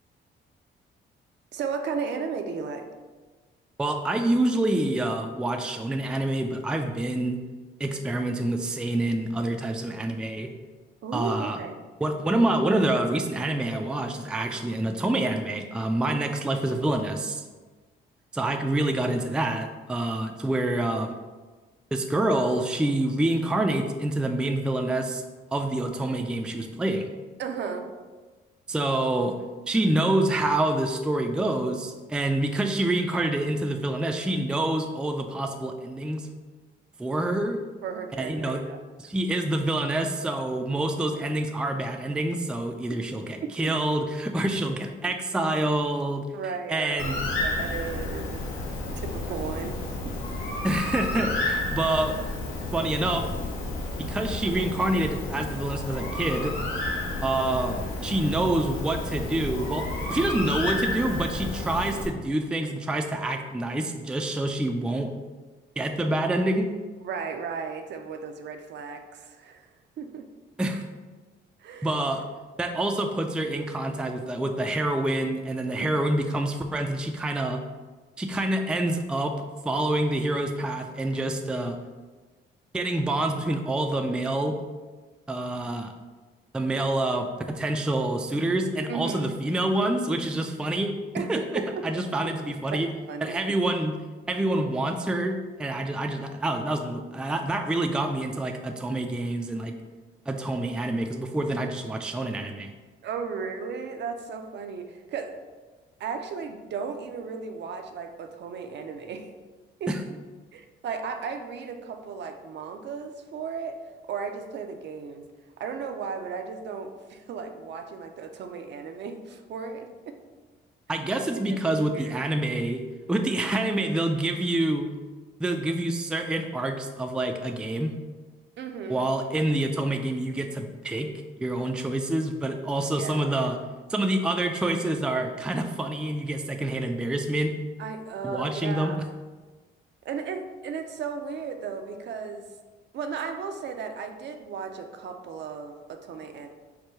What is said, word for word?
So what kind of anime do you like? Well, I usually uh, watch shonen anime, but I've been experimenting with seinen, other types of anime. Oh, Uh, okay. one one of my one of the recent anime I watched is actually an Otome anime. Uh, My Next Life as a Villainess. So I really got into that. Uh, it's where uh, this girl she reincarnates into the main villainess of the Otome game she was playing. Uh-huh. So she knows how the story goes, and because she reincarnated into the villainess, she knows all the possible endings for her. For her And you character, know, yeah. she is the villainess, so most of those endings are bad endings. So either she'll get killed or she'll get exiled. Right, right. And Her typical one. but funny enough, because she reincarnated as the villainess as a kid, uh, she knows what to do. Well, she doesn't know what to do, but she tries to do things and tries to act nice just so she won't get the bad ending. Right, right. To avoid those red flags. But that also puts her in contact with the, with the heroine, and then the heroine becomes friends, and she kind of she kind of ends up following the hero's path and just uh, getting bonds between all the male uh, the male uh, potential suitors and also the Mm-hmm. female ones, which is just funny. I just found it to be That's funny that funny. everyone everyone wants her, and I just I just that was, that, was, that, that really got me into like Atome games and like Atome anime because before then I just watched shonen anime. Oh, really? That's so funny. 'Cause I actually don't even really watch like otome anime. Like I, I read a couple like mangas for it, or I just play the games. I don't know why, but I just don't feel like watching like the otome anime for it. I guess it's because with the Weird. anime, with the anime, they'll give you they'll give you certain arcs of like a game, Mm-hmm. while in the Atome game you get to pick your own choices, but also some of Yeah. the some of the other choices are kind of funny and you get secondhand embarrassment I uh watching yeah. them. And and and it's so weird though because well no, I will say that I did watch a couple of otome anime.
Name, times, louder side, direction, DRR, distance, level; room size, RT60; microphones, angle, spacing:
voice 1, 1.5-2.9 11.0-11.8 20.9-21.0 27.4-27.9 37.8-38.8 42.9-43.0 43.4-43.7 46.3-48.4 49.0-49.8 50.0-50.2 67.0-69.7 70.0-70.3 71.6-71.9 88.9-89.2 91.1-91.8 92.7-93.4 103.0-105.4 106.0-109.3 109.8-110.2 110.5-113.8 114.1-115.3 115.6-120.2 121.5-122.2 128.6-129.0 132.8-133.3 137.8-139.0 140.0-142.5 142.9-146.5, right 5 dB, 60° right, 5 dB, 0.5 m, -35 dB
voice 2, 3.8-7.4 7.8-10.5 11.1-11.6 12.0-17.4 18.3-21.1 21.9-25.2 25.5-27.1 28.7-29.3 29.7-36.3 37.0-37.6 38.2-38.6 39.0-46.3 46.7-47.2 50.6-52.2 52.7-53.3 54.0-56.6 57.2-65.2 65.8-66.7 70.6-70.9 71.8-72.2 72.6-77.6 78.2-81.8 82.7-84.6 85.3-85.9 86.5-92.9 93.2-93.9 94.3-99.7 100.3-102.7 109.9-110.0 120.9-124.9 125.4-127.9 128.9-131.1 131.4-133.6 133.9-137.5 138.2-138.9, right 1 dB, 5° right, 4 dB, 0.3 m, -27 dB
Bird, 47.0-62.1, left 2 dB, 85° left, 0.9 m, -31 dB
4.6 x 2.2 x 4.5 m, 1.3 s
cardioid pair, 90°, 20 cm